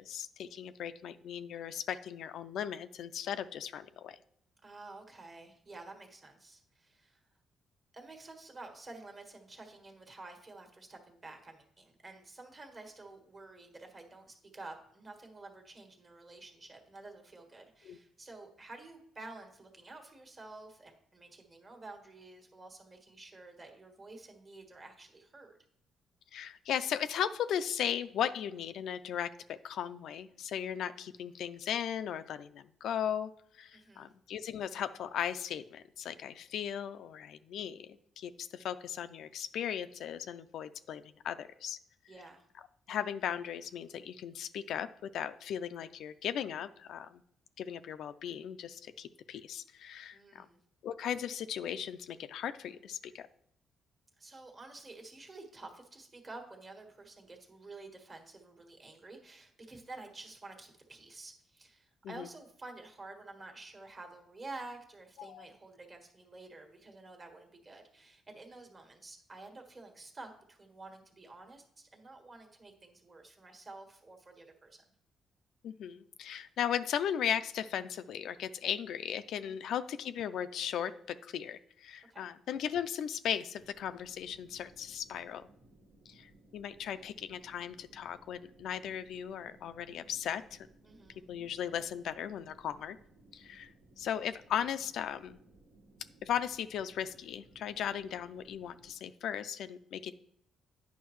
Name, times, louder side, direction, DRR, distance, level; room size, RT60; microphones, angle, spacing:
voice 1, 0.0-4.2 17.8-18.0 26.3-33.3 33.6-37.9 38.2-41.8 42.9-47.2 47.6-50.5 50.8-53.3 62.0-62.3 65.2-65.5 75.6-85.5 86.1-90.7 91.3-93.0 93.3-93.7 94.0-95.4 96.2-100.1, left 9 dB, 75° left, 12 dB, 0.3 m, -37 dB
voice 2, 4.6-7.2 7.9-25.6 33.7-34.1 42.1-42.4 50.1-50.6 54.2-74.8 79.4-79.5 82.1-82.3 90.8-91.2, right 2 dB, 35° right, 3 dB, 1.4 m, -50 dB
sound 1, 83.5-98.9, right 2 dB, 80° right, 1.8 m, -62 dB
9.2 x 5.4 x 3.1 m, 0.72 s
cardioid pair, 90°, 0 cm